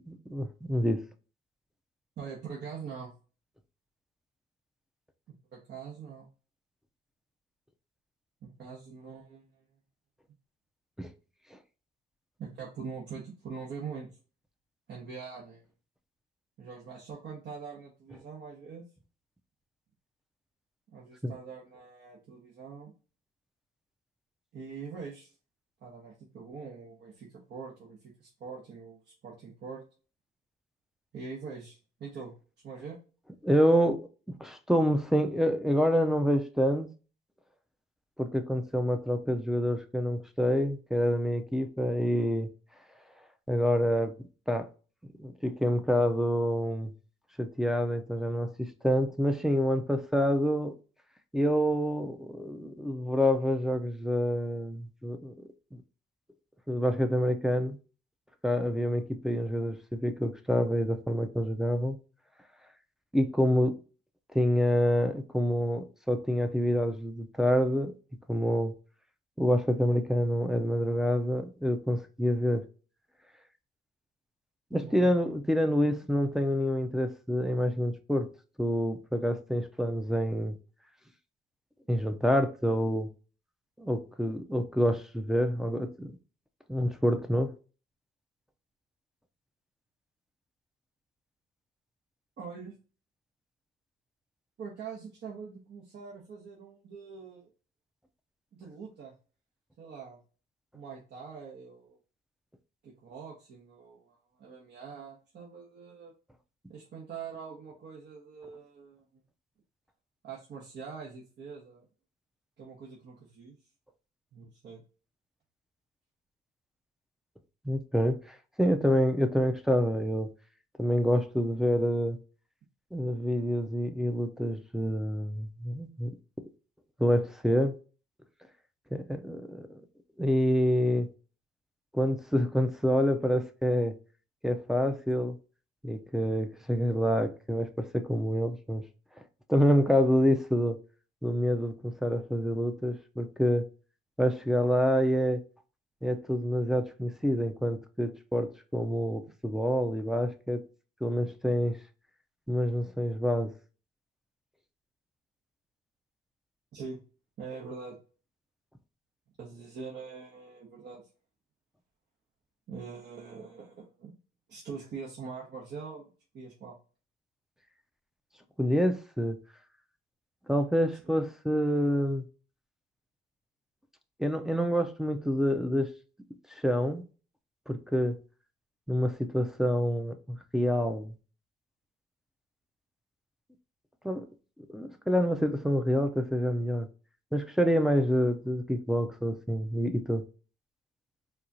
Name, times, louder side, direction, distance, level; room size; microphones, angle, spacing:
voice 1, 0.1-1.0 11.0-11.1 21.2-21.3 33.4-34.0 34.4-36.9 38.2-42.5 43.5-44.1 44.5-44.7 45.2-46.9 47.4-50.7 51.3-55.3 55.7-55.8 56.7-57.8 58.4-62.0 63.1-63.7 64.3-67.9 68.3-68.7 69.4-72.6 74.7-78.3 78.6-80.5 81.9-83.1 83.8-86.1 86.7-87.5 117.6-120.3 120.8-122.2 122.9-126.1 127.0-127.8 128.9-129.8 130.2-131.1 131.9-133.9 134.4-135.4 135.8-138.8 139.5-140.8 141.2-143.7 144.2-145.4 146.0-150.6 151.0-151.8 152.5-153.5 168.6-169.4 170.5-172.2 174.2-175.9 176.6-177.0 177.7-178.2 178.9-181.1 184.0-184.3 184.7-186.9 187.3-190.2, equal, ahead, 0.5 m, -27 dB
voice 2, 2.2-3.1 5.3-6.3 8.4-9.5 12.4-14.1 14.9-15.7 16.6-18.8 20.9-22.9 24.5-25.3 25.8-29.8 31.1-32.3 32.6-33.0 74.8-75.1 92.4-92.7 94.6-97.5 98.6-99.1 99.8-100.2 100.7-102.0 102.8-106.1 106.7-109.0 110.2-111.8 112.6-113.6 114.3-114.8 156.7-157.0 157.4-158.0 159.4-161.1 162.7-164.2 164.5-166.0 166.3-166.8, right 5 dB, 60° right, 1.1 m, -43 dB
4.3 x 2.4 x 2.6 m
cardioid pair, 90°, 20 cm